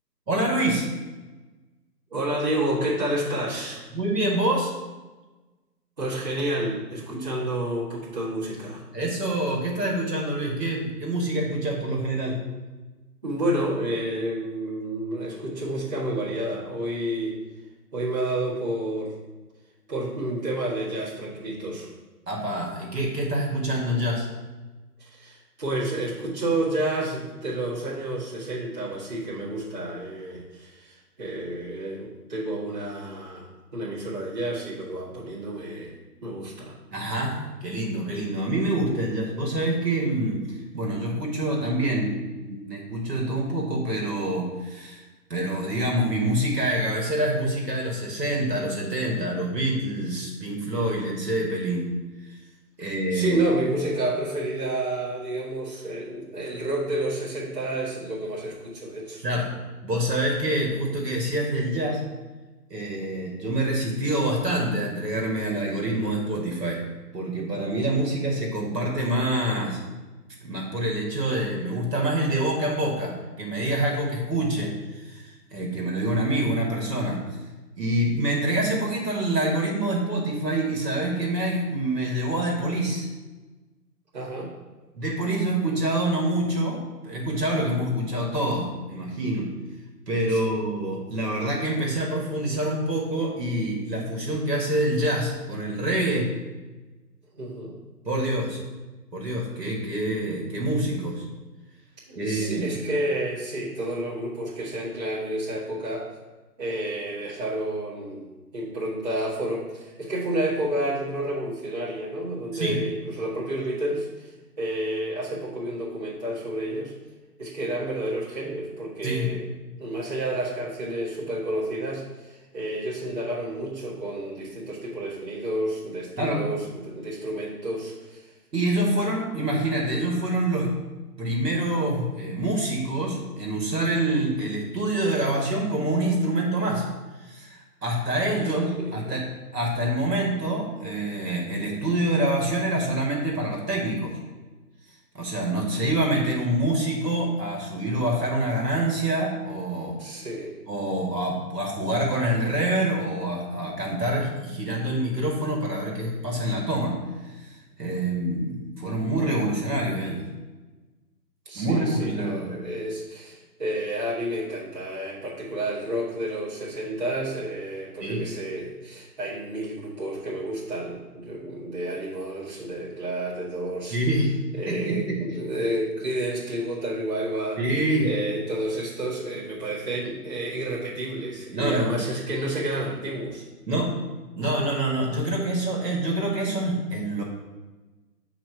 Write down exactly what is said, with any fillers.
Hola Luis, Hola Diego, ¿qué tal estás? muy bien, ¿vos? Pues genial, escuchando un poquito de música. Eso, ¿qué estás escuchando Luis? ¿Qué, qué música escuchas por lo general? Bueno, eh, mm, escucho música muy variada. Hoy, hoy me ha dado por, por mm, temas de jazz tranquilitos. Apa, ¿qué, qué estás escuchando en jazz? Pues escucho jazz de los años sesenta o así, que me gusta. Eh, eh, tengo una, una emisora de jazz y lo que van poniendo me, me gusta. Ajá, qué lindo, qué lindo. A mí me gusta el jazz. Vos sabés que, mm, bueno, yo escucho también, me escucho de todo un poco, pero, pero digamos, mi música de cabecera es música de los sesenta, los setenta, los Beatles, Pink Floyd, Led Zeppelin. Sí, Eh, no, mi música preferida, digamos, el, el rock de los sesenta es lo que más escucho, de hecho. claro, vos sabés que justo que decías del jazz, eh, yo me he resistido bastante a entregarme al algoritmo de Spotify, porque para mí la música se comparte más, más por el hecho de, me gusta más el de boca en boca, que me digas algo que escuche, eh, que me lo diga un amigo, una persona. Y me entregué hace poquito al algoritmo de Spotify y sabes que me, me llevó a The Police. Ajá. De por eso he escuchado no mucho, he escuchado lo que hemos escuchado todos, me imagino. Pero la verdad que empecé a profundizar un poco y la fusión que hace del jazz con el reggae, Ujú. por Dios, por Dios, qué, qué, qué músicos. Sí, es Eh, que sí, todos los grupos que se anclan en esa época eh, dejaron impronta, fueron... Es que fue una época, yo creo, revolucionaria, ¿no? Donde sí, incluso los propios Beatles, eh, hace poco vi un documental sobre ellos, es que eran verdaderos genios, sí, porque más allá de las canciones súper conocidas, eh, ellos indagaron mucho con distintos tipos de sonidos, de claro. estilos, de, de instrumentos. Y ellos fueron, imagínate, ellos fueron los primeros eh, músicos en usar el, el estudio de grabación como un instrumento más. Hasta ellos, hasta el, hasta el momento, eh, el estudio de grabación era solamente para los técnicos. O sea, no se iba a meter un músico a subir o bajar una ganancia o, Sí. o a, a jugar con el reverb o a, a cantar girando el micrófono para ver qué pasa en la toma. Eh, fueron muy revolucionarios ellos. Muy Sí, sí, no, revolucionarios. es, eh, a mí me encanta, en particular el rock de los sesenta, eh, pues yo qué Sí. sé, hay mil grupos que me gustan, yo- de Animals, de Clash, de Doors, Sí. eh, de Creedence Clearwater Revival, Sí. eh, todos estos eh, me parecen eh, irrepetibles No, y además no. es que no se quedan antiguos. No, no, no, no, no. Yo creo que eso es, yo creo que eso es lo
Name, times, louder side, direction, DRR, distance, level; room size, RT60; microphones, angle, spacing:
voice 1, 0.3-0.9 3.9-4.7 7.1-7.2 8.9-12.4 22.3-24.3 36.9-40.4 40.7-42.1 42.4-45.0 45.3-51.9 52.8-53.4 59.2-59.5 59.8-62.0 62.7-66.8 67.1-69.8 70.4-77.2 77.8-83.1 85.0-89.5 90.1-96.3 98.1-98.6 99.1-101.2 102.2-102.7 112.5-112.8 119.0-119.3 126.2-126.4 128.5-130.7 131.2-136.8 137.2-139.3 139.5-144.2 145.1-150.0 150.7-157.0 157.4-160.3 161.5-162.6 168.0-168.2 173.9-174.3 174.7-175.2 177.6-178.1 181.5-182.0 183.7-183.9 184.4-187.2, right 1 dB, 75° right, -2 dB, 1.9 m, -26 dB
voice 2, 2.1-3.8 6.0-8.8 13.2-17.4 17.9-19.2 19.9-21.9 25.0-33.5 33.7-35.9 36.2-36.7 52.8-59.2 84.1-84.5 90.3-90.6 97.3-97.8 102.1-106.1 106.6-116.9 117.4-119.4 119.8-128.3 138.2-139.2 150.0-150.6 161.5-174.0 174.5-177.6 178.0-183.4, right 1 dB, 25° right, -10 dB, 1.9 m, -30 dB
7.7 x 3.0 x 5.8 m, 1.2 s
figure-of-eight pair, 160°, 48 cm